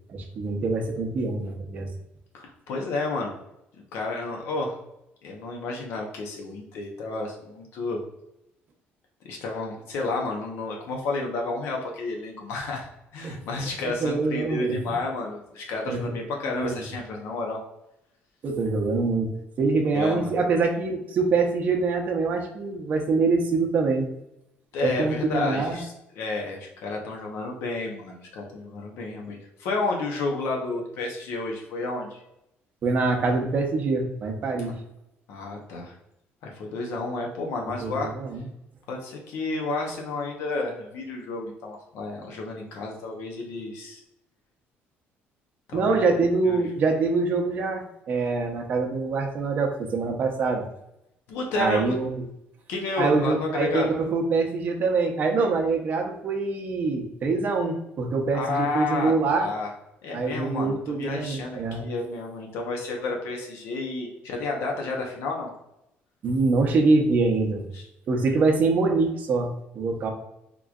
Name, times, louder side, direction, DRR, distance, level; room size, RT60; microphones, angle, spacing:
voice 1, 0.1-1.9 13.2-13.3 13.8-15.0 15.9-16.0 16.5-16.8 18.4-24.1 24.8-25.8 32.8-34.7 37.8-38.4 45.7-50.7 51.5-52.2 53.0-59.5 60.1-61.8 66.2-67.7 68.1-70.1, right 3 dB, 40° right, 2 dB, 0.7 m, -24 dB
voice 2, 2.3-3.3 3.9-4.8 5.2-8.0 9.2-12.9 13.1-17.6 19.9-20.3 24.7-32.2 34.6-34.7 35.3-35.9 36.4-38.1 38.9-44.0 45.7-46.6 51.3-51.8 52.7-53.9 58.3-59.7 60.0-65.5 67.7-67.9, left 3 dB, 90° left, 0 dB, 0.8 m, -31 dB
3.7 x 3.1 x 2.4 m, 0.84 s
cardioid pair, 160°, 4 cm